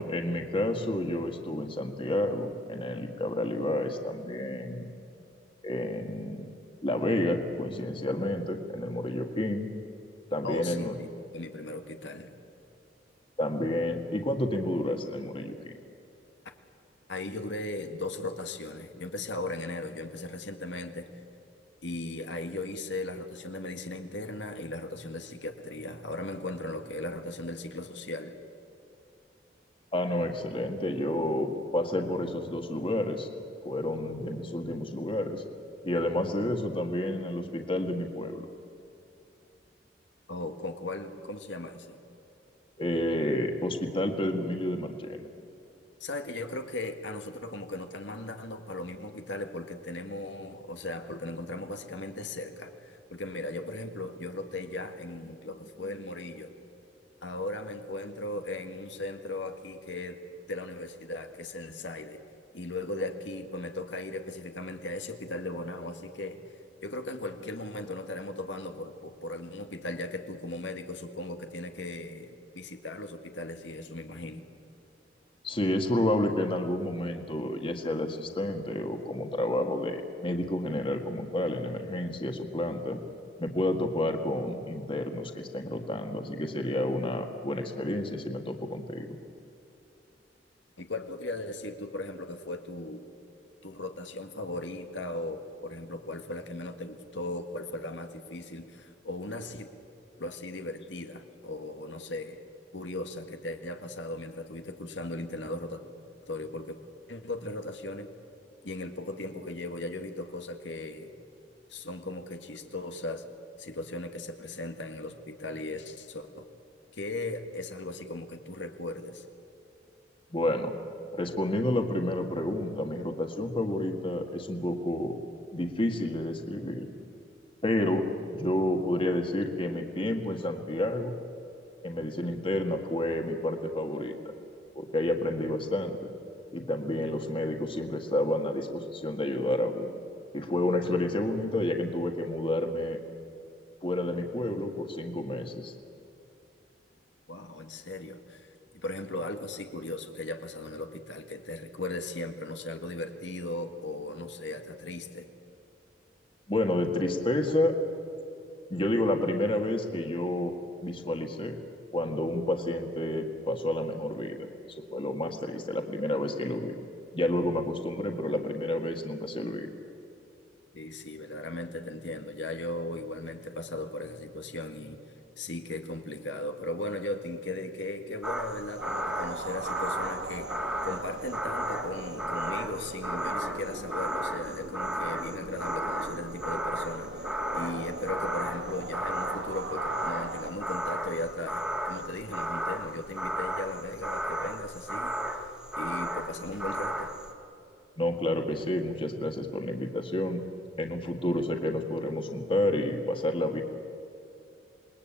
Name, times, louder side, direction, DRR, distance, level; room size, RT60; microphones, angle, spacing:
voice 1, 0.0-4.9 5.6-6.5 6.8-9.7 10.3-10.9 13.4-15.7 29.9-33.3 33.7-35.4 35.8-38.5 42.8-45.3 75.4-83.0 83.4-89.2 120.3-120.7 121.1-125.1 125.5-126.9 127.6-131.1 131.8-134.2 134.8-136.1 136.5-140.0 140.3-143.0 143.8-145.7 156.5-157.7 158.7-160.5 160.8-161.6 161.9-166.8 167.1-169.7 198.0-200.4 200.8-203.6, left 1 dB, 30° left, 5 dB, 1.8 m, -30 dB
voice 2, 10.4-12.3 17.1-21.1 21.8-28.3 40.3-42.0 46.0-56.5 57.2-60.2 60.5-62.2 62.5-74.4 90.8-93.1 93.6-99.7 100.2-102.4 102.7-105.8 106.2-106.7 107.1-108.1 108.6-111.1 111.7-113.2 113.6-116.5 116.9-119.2 147.3-148.5 148.8-155.3 170.7-175.0 175.4-180.5 180.8-197.1, left 2 dB, 80° left, 6 dB, 1.8 m, -37 dB
sound 1, 178.2-197.3, equal, 5° right, 1.8 m, -34 dB
Wind (Artificial), 178.8-190.5, right 2 dB, 65° right, 1.5 m, -40 dB
27.0 x 21.0 x 8.8 m, 2.7 s
head